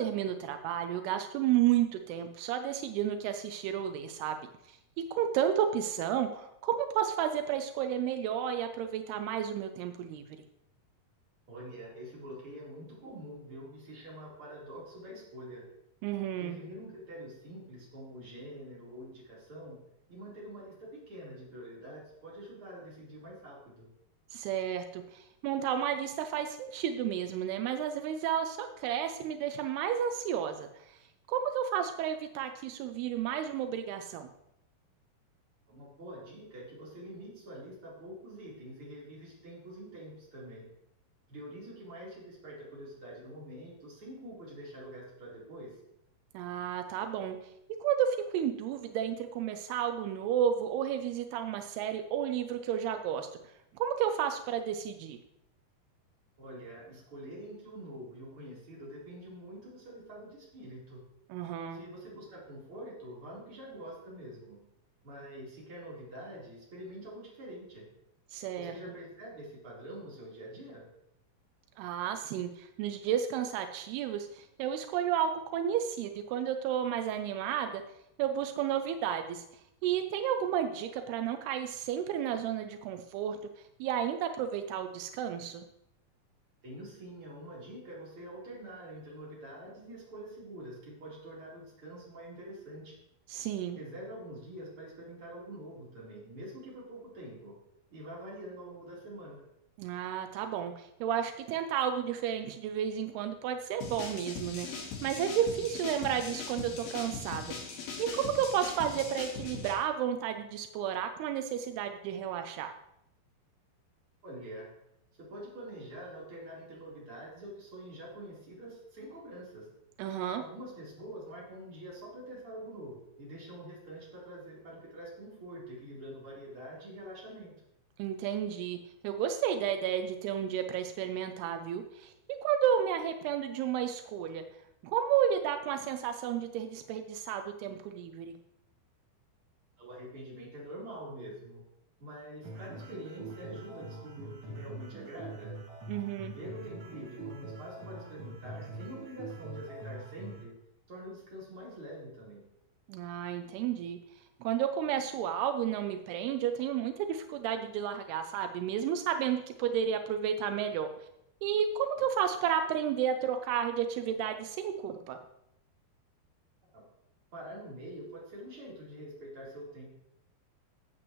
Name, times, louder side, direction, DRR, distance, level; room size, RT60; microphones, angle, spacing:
voice 1, 0.0-4.4 5.0-10.2 16.0-16.6 24.3-31.0 31.3-34.3 46.3-47.4 47.7-53.3 53.8-55.2 61.3-61.8 68.3-68.8 71.8-77.8 78.2-79.4 79.8-83.4 83.8-85.7 93.3-93.8 99.8-104.7 105.0-107.4 108.0-112.7 120.0-120.4 128.0-128.8 129.0-134.4 134.8-138.3 145.9-146.4 152.9-154.0 154.4-160.9 161.4-165.2, right 9 dB, 85° right, 7 dB, 2.7 m, -32 dB
voice 2, 11.5-15.6 16.4-19.8 20.1-23.9 35.7-40.7 41.3-45.7 56.4-61.0 61.7-64.6 65.0-67.8 68.6-70.8 86.6-92.9 93.8-97.5 97.9-99.4 108.6-108.7 114.2-114.7 115.2-119.7 120.4-127.5 139.8-141.6 142.0-145.5 146.2-150.5 150.9-152.4 167.3-169.9, right 1 dB, 35° right, -6 dB, 4.5 m, -45 dB
sound 1, 103.8-109.7, left 4 dB, 70° left, 3.5 m, -40 dB
sound 2, 142.4-150.4, right 3 dB, 55° right, 1.5 m, -44 dB
15.0 x 7.8 x 3.1 m, 0.79 s
omnidirectional pair, 4.5 m